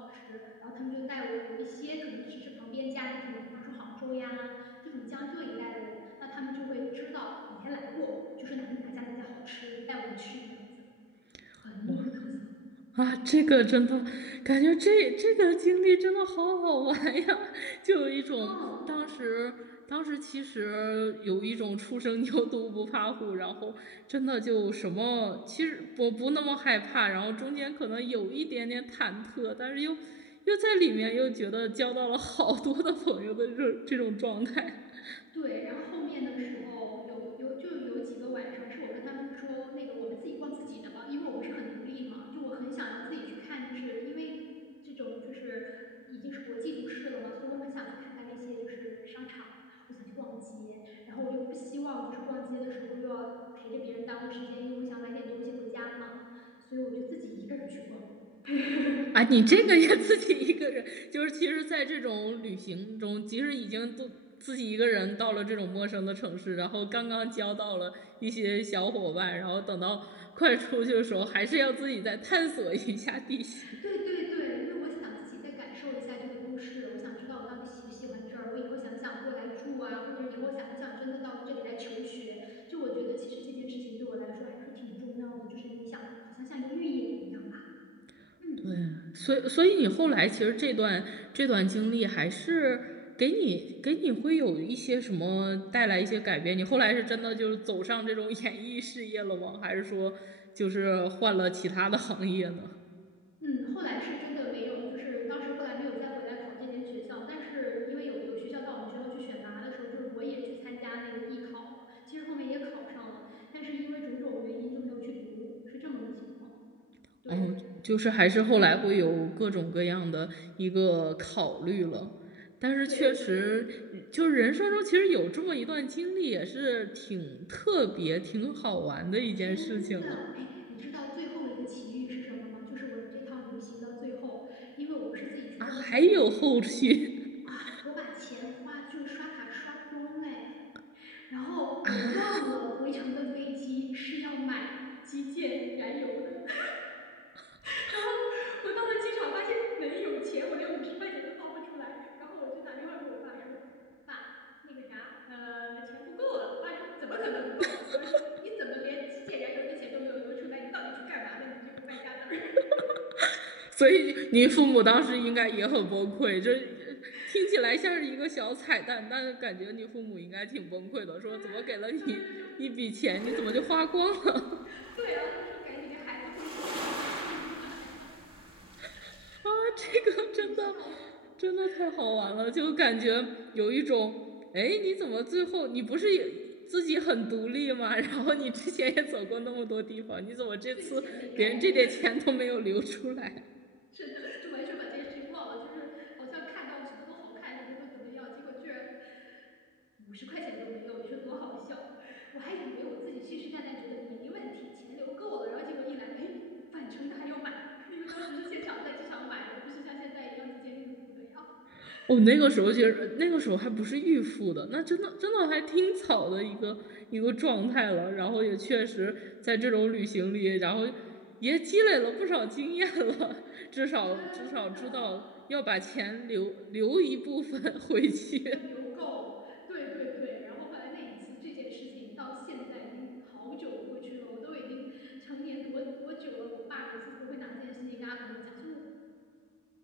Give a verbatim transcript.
老师，然后他们就带我有一些可能只是旁边家里可能发出杭州呀这种江浙一带的人，那他们就会知道以前来过，就是哪哪家哪家好吃，带我们去这样子，很有特色。啊，这个真的感觉这这个经历真的好好玩呀，就有一种当哦，时当时其实有一种初生牛犊不怕虎，然后真的就什么，其实我不那么害怕，然后中间可能有一点点忐忑，但是又又在里面又觉得交到了好多的朋友的这种这种状态。对，然后后面的时候有有就有几个晚上是我跟他们说，那个我们自己逛自己的吧，因为我不是很独立嘛，就我很想要自己去看，就是因为这种就是已经是国际都市了嘛，所以我很想去看看那些就是商场，我想去逛街，然后我又不希望就是逛街的时候又要陪着别人耽误时间，因为我想买点东西回家嘛，所以我就自己一个人去逛。啊，你这个也自己一个人，就是其实在这种旅行中，即使已经都自己一个人到了这种陌生的城市，然后刚刚交到了一些小伙伴，然后等到快出去的时候，还是要自己再探索一下地形。对对对，因为我想自己再感受一下这个都市，我想知道我到底喜不喜欢这儿，我以后想不想过来住啊，或者以后想不想真的到这里来求学。就我觉得其实这件事情对我来说还是挺重要的，就是你想好像像一个寓意一样吧。对，嗯。所以所以你后来其实这段这段经历还是给你给你会有一些什么带来一些改变？你后来是真的就是走上这种演艺事业了吗？还是说就是换了其他的行业呢？嗯，后来是真的没有，就是当时后来没有再回来考这间学校，但是因为有有学校到我们学校去选拔的时候，就是我也去参加那个艺考，其实后面也考上了，但是因为种种原因就没有去读，是这么个情况。哦，对，就是还是后来会有各种各样的一个考虑了。但是确对对，实，就是人生中其实有这么一段经历，也是挺特别、挺好玩的一件事情了。真的，哎，你知道最后一个奇遇是什么吗？就是我这趟旅行的最后，因为我不是自己去啊，坐还有后续。啊，我把钱花就是刷卡刷光哎，然后我忘了回程的飞机是要买机件燃油的，然后我到了机场发现没有钱，我连五十块钱都掏不出来，然后我就打电话给我爸说："爸，那个啥，呃，钱不够了。"我爸说："怎么可能不够？"我说："你怎么连机械燃油的钱都没有留出来？你到底去干嘛了？你这个败家子儿！"所以您父母当时应该也很崩溃，这听起来像是一个小彩蛋，但是感觉你父母应该挺崩溃的，说怎么给了你对，就一笔钱，你怎么就花光了？对啊，就是赶紧给孩子汇钱，然后把钱退回来。啊，这哦，个真的笑死。真的太好玩了，就感觉有一种，哎，你怎么最后你不是也自己很独立吗？然后你之前也走过那么多地方，你怎么这次对钱没连这点钱概念，都没有留出来？是的，就完全把这件事情忘了，就是好像看到什么都好看，怎么怎么怎么样，结果居然五十块钱都没有，你说多好笑？我还以为我自己信誓旦旦觉得没问题，钱留够了，然后结果一来，哎，返程的还要买，因为当时是现场在机场买的，不是像现在一样直接预付的呀。哦，那个时候其实那个时候还不是预付的，那真的真的还挺草的一个一个状态了。然后也确实在这种旅行里，然后也积累了不少经验了，至少至少知真的。道要把钱留留一部分回去。要留够，对对对。然后后来那一次这件事情到现在已经好久过去了，我都已经成年多多久了，我爸每次都会拿这件事情跟他朋友讲，说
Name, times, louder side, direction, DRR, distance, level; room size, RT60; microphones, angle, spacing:
voice 1, 0.0-8.1 8.4-10.6 11.6-12.5 13.0-13.1 18.4-18.8 35.3-44.4 44.8-53.3 53.5-58.0 58.4-59.0 59.5-59.6 73.5-87.6 88.4-88.6 103.4-116.5 117.2-117.4 118.5-118.7 122.8-123.3 129.4-136.3 137.4-140.6 140.9-144.7 145.1-146.8 147.6-153.6 154.1-154.3 154.6-162.8 167.1-167.7 171.3-171.7 172.0-172.5 173.2-173.6 174.7-178.1 178.9-182.3 190.8-192.2 193.9-199.5 200.0-206.4 206.7-211.5 211.8-212.2 224.0-225.2 228.5-238.8, left 1 dB, 55° left, -4 dB, 2.9 m, -39 dB
voice 2, 13.0-18.5 18.9-19.6 19.9-30.0 30.5-35.2 59.1-64.1 64.4-67.9 68.2-73.6 88.6-102.7 117.3-117.5 117.8-122.1 122.6-123.6 123.9-130.2 135.6-137.1 137.7-137.8 141.8-142.3 147.4-147.5 158.1-158.2 161.9-162.0 163.2-172.2 172.6-174.5 178.8-179.1 179.4-181.0 181.4-184.1 184.5-186.4 186.7-191.0 191.4-193.3 211.8-220.9 221.4-225.2 225.5-228.6, right 3 dB, 35° right, 14 dB, 0.5 m, -28 dB
sound 1, 173.1-175.3 176.2-179.4, right 1 dB, 15° right, 2.5 m, -42 dB
18.0 x 6.5 x 9.4 m, 2.1 s
wide cardioid pair, 40°, 32 cm